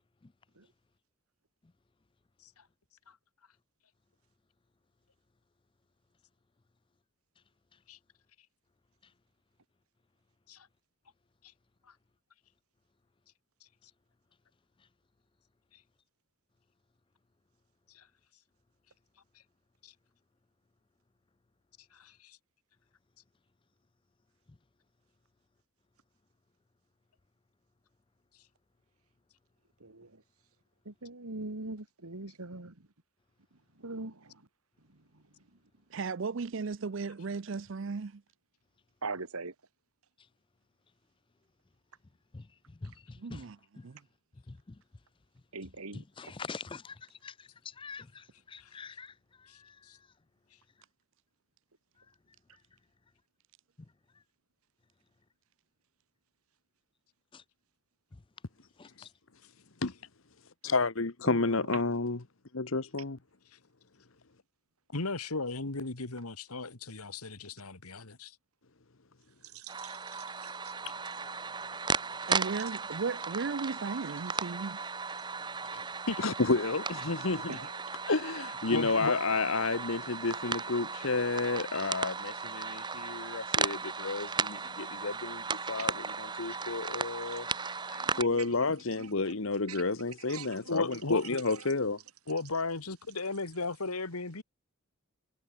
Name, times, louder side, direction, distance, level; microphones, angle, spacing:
voice 1, 21.9-22.4 48.6-48.7 49.5-49.6 49.8-50.0 59.0-59.1 64.9-68.4 75.7-75.8 76.1-76.3 78.7-79.2 86.7-86.8 87.7-88.0 90.7-91.2 92.3-94.4, left 3 dB, 90° left, 2.2 m, -36 dB
voice 2, 30.9-32.7 33.8-34.3 39.0-39.5 45.5-46.3 69.5-70.5 77.5-77.7 85.8-85.9 88.0-88.5 89.0-89.1 89.7-89.8 90.3-90.6 91.3-91.6, right 3 dB, 85° right, 2.3 m, -42 dB
voice 3, 35.9-38.2 43.2-43.6 43.8-44.0 61.5-61.6 72.3-74.8, right 4 dB, 55° right, 0.5 m, -35 dB
voice 4, 45.9-46.9 47.2-47.3 47.8-48.2 48.5-49.1, left 4 dB, 20° left, 0.4 m, -42 dB
voice 5, 60.6-62.2 62.5-63.2 76.2-77.6 78.1-87.5 88.2-92.0, left 3 dB, 65° left, 1.2 m, -31 dB
sound 1, 69.7-88.2, right 4 dB, 20° right, 1.5 m, -36 dB
head